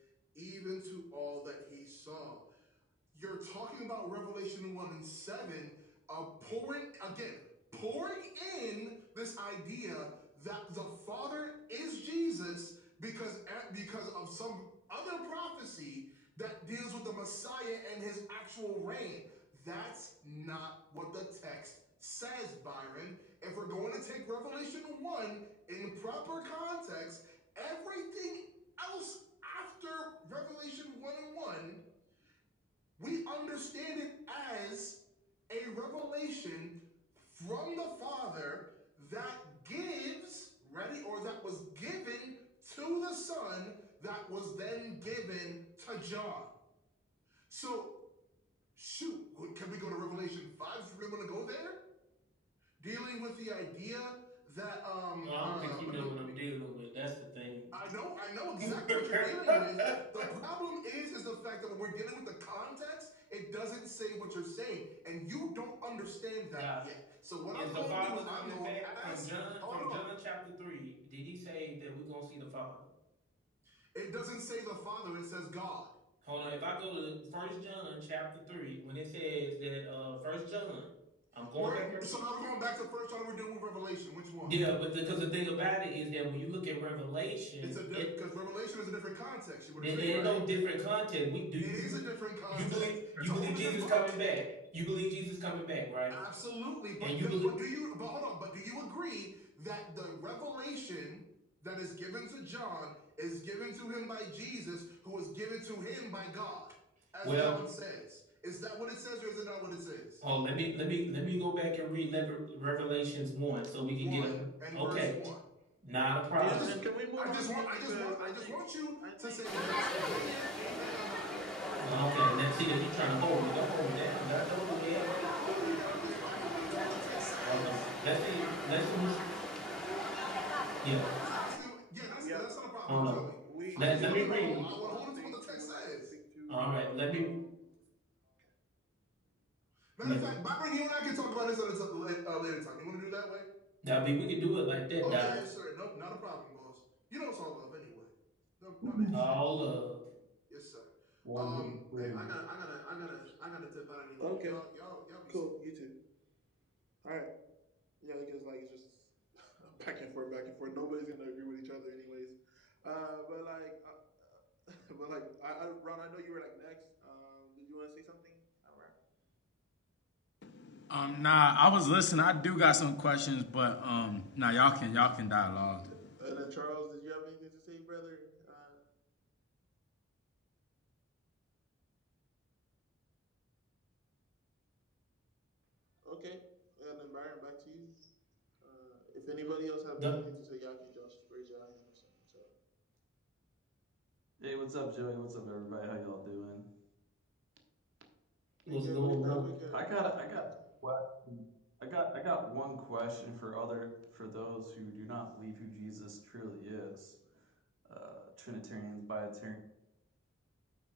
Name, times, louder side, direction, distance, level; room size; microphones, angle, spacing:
voice 1, 0.3-2.4 3.1-7.4 7.7-10.1 10.3-14.6 14.9-28.4 28.8-29.2 29.4-31.8 32.2-32.3 33.0-34.9 35.5-36.7 37.2-38.6 39.0-46.5 47.3-47.8 48.8-51.7 52.8-54.1 54.4-56.3 57.7-59.7 60.1-69.3 69.6-70.0 73.6-75.9 81.3-84.5 87.7-90.4 91.6-92.9 93.2-94.1 96.1-101.2 101.6-102.9 103.2-106.7 107.1-110.2 114.0-115.4 116.5-116.8 117.2-121.3 125.1-127.9 131.0-133.3 133.8-136.0 139.8-143.4 145.0-146.8 147.1-148.1 148.6-149.1 150.5-150.9 151.4-155.4, equal, 15° right, 2.8 m, -43 dB
voice 2, 55.2-57.7 58.6-60.3 66.6-66.8 67.5-72.7 76.3-80.9 81.3-82.0 84.4-88.1 89.8-92.0 92.5-96.2 97.0-97.5 107.2-107.5 110.2-114.3 114.7-115.1 115.8-116.6 121.8-125.0 127.4-129.2 130.8-131.0 132.9-133.3 133.8-134.6 136.5-137.3 140.0-140.2 143.8-145.4 149.1-150.0 190.0-190.1 198.7-199.4, right 1 dB, 40° right, 2.2 m, -35 dB
voice 3, 116.4-118.6 119.0-120.3 120.7-122.3 124.4-124.5 125.5-128.1 128.5-131.0 131.4-131.5 132.1-133.0 133.5-135.8 136.1-137.4 154.2-154.6 155.3-155.9 157.0-157.3 158.0-158.9 159.3-164.4 164.7-166.8 167.0-168.9 176.2-178.8 186.0-186.4 186.8-187.9 188.6-191.9 192.3-192.5 198.7-199.8, right 2 dB, 55° right, 1.3 m, -45 dB
sound 1, 119.4-131.6, equal, 5° left, 1.3 m, -39 dB
voice 4, 148.8-149.2 151.2-152.3 194.4-196.6 199.7-200.5 200.8-201.4 201.8-207.1 207.9-209.5, right 2 dB, 80° right, 1.5 m, -40 dB
voice 5, 170.9-175.9, left 5 dB, 55° left, 0.5 m, -28 dB
9.2 x 8.5 x 2.3 m
head